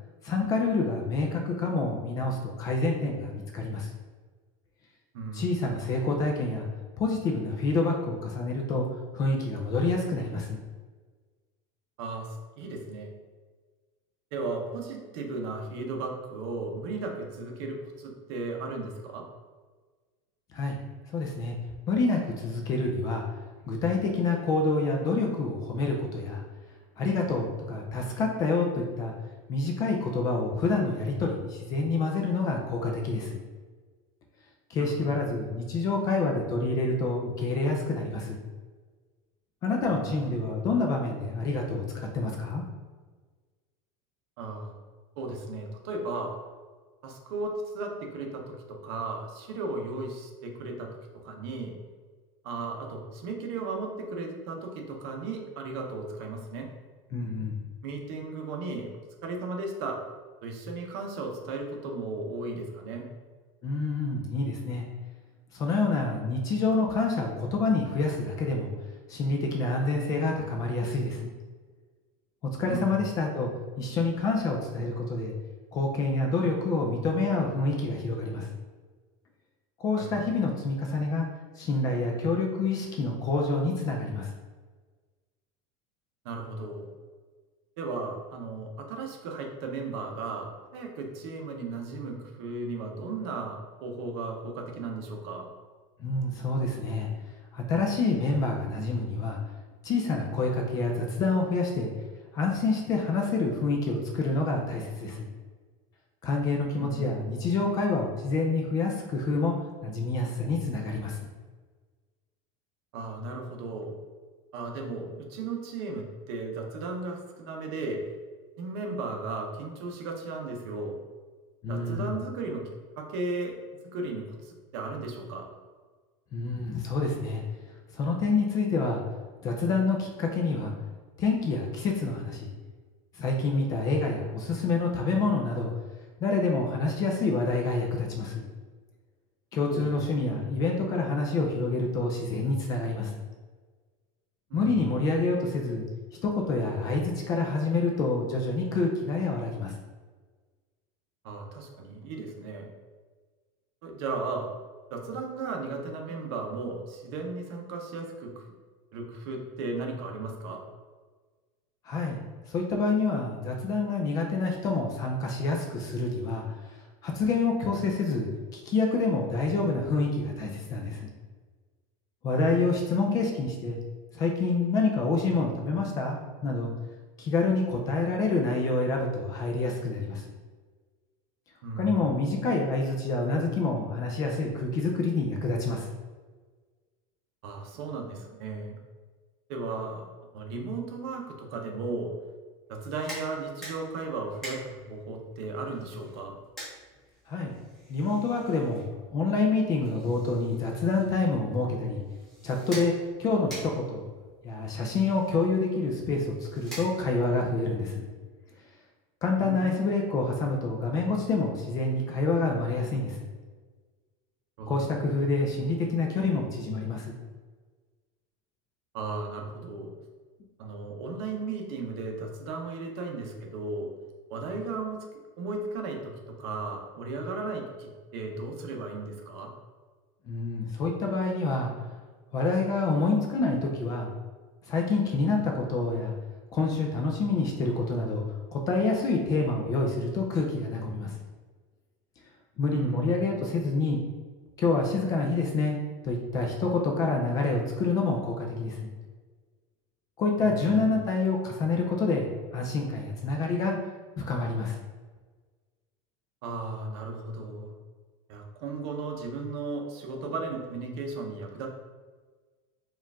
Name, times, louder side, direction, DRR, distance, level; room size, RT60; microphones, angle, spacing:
voice 1, 0.2-3.9 5.3-6.7 7.0-8.8 9.1-10.6 20.5-20.8 21.1-21.6 21.9-23.2 23.7-26.4 27.0-29.1 29.5-33.4 34.7-38.4 39.6-42.6 57.1-57.6 63.6-64.8 65.5-68.7 69.1-71.2 72.6-73.5 73.8-75.3 75.7-78.5 79.8-81.3 81.6-84.3 96.0-97.1 97.5-99.4 99.8-101.9 102.3-105.3 106.2-109.5 109.8-111.3 121.6-122.1 126.3-127.4 127.9-129.0 129.4-130.7 131.2-132.5 133.1-135.7 136.2-138.5 139.5-143.1 144.5-145.8 146.2-149.7 161.9-162.2 162.5-166.8 167.0-171.1 172.2-173.8 174.1-176.7 177.2-180.2 181.8-185.9 197.3-197.5 197.9-198.8 199.1-202.0 202.4-202.9 203.2-204.0 204.4-208.1 209.2-213.2 214.7-217.2 230.3-231.7 232.3-234.1 234.7-236.1 236.5-238.2 238.5-241.1 242.6-244.0 244.6-245.8 246.0-248.9 250.2-252.3 252.5-253.8 254.2-254.8, left 3 dB, 20° left, 1 dB, 0.3 m, -27 dB
voice 2, 5.1-5.5 12.0-13.1 14.3-19.3 34.8-35.2 39.8-40.2 44.4-44.8 45.2-46.4 47.0-51.7 52.4-56.7 57.8-60.0 60.4-63.1 72.6-73.0 80.0-80.3 86.2-86.9 87.8-95.5 106.7-107.2 112.9-114.0 114.5-118.0 118.6-121.0 121.7-122.7 123.0-123.6 123.8-125.5 139.7-140.1 144.5-145.0 151.2-152.7 153.8-154.5 154.9-158.4 158.9-160.6 172.3-172.9 181.6-182.1 187.4-188.8 189.5-192.1 192.7-196.4 209.4-209.8 214.6-214.9 218.9-219.9 220.6-223.9 224.3-225.1 225.4-229.5 242.7-243.3 250.4-250.9 256.4-257.7 258.3-261.7, right 3 dB, 55° right, 3 dB, 0.7 m, -35 dB
tape measure, 192.7-207.4, equal, 5° left, 0.9 m, -47 dB
4.4 x 2.4 x 3.5 m, 1.4 s
supercardioid pair, 180°, 16 cm